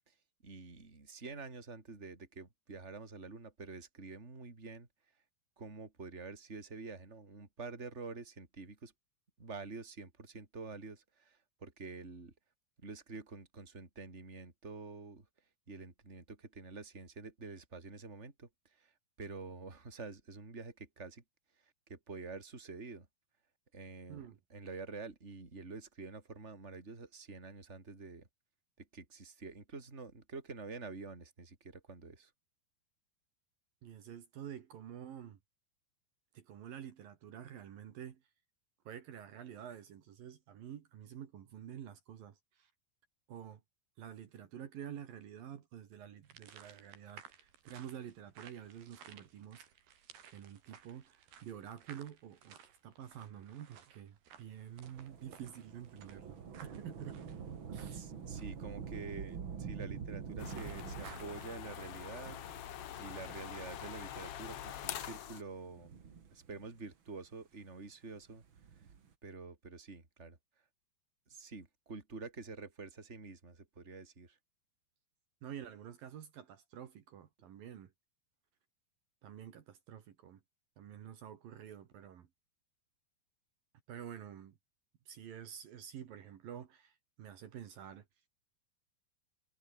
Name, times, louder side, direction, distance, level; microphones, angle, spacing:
voice 1, 0.4-4.9 5.6-8.9 9.4-12.3 12.8-15.3 15.7-21.2 21.6-23.1 23.7-28.3 28.8-32.3 57.9-62.4 63.0-66.0 66.3-68.4 69.2-70.4 71.3-74.4, right 4 dB, 20° right, 3.7 m, -48 dB
voice 2, 33.8-35.4 36.3-38.2 38.9-42.7 43.3-43.6 44.0-49.9 50.3-57.2 57.7-58.0 75.4-77.9 79.2-80.4 80.8-82.3 83.9-84.6 85.1-88.1, right 9 dB, 65° right, 3.6 m, -49 dB
sound 1, 46.2-58.6 60.5-61.5, right 8 dB, 80° right, 5.0 m, -58 dB
Thunder / Rain, 54.8-63.8 64.5-64.6 65.6-66.9 68.4-69.1, right 7 dB, 40° right, 2.1 m, -47 dB
sound 2, 60.4-65.4, left 11 dB, 65° left, 1.5 m, -45 dB
omnidirectional pair, 4.5 m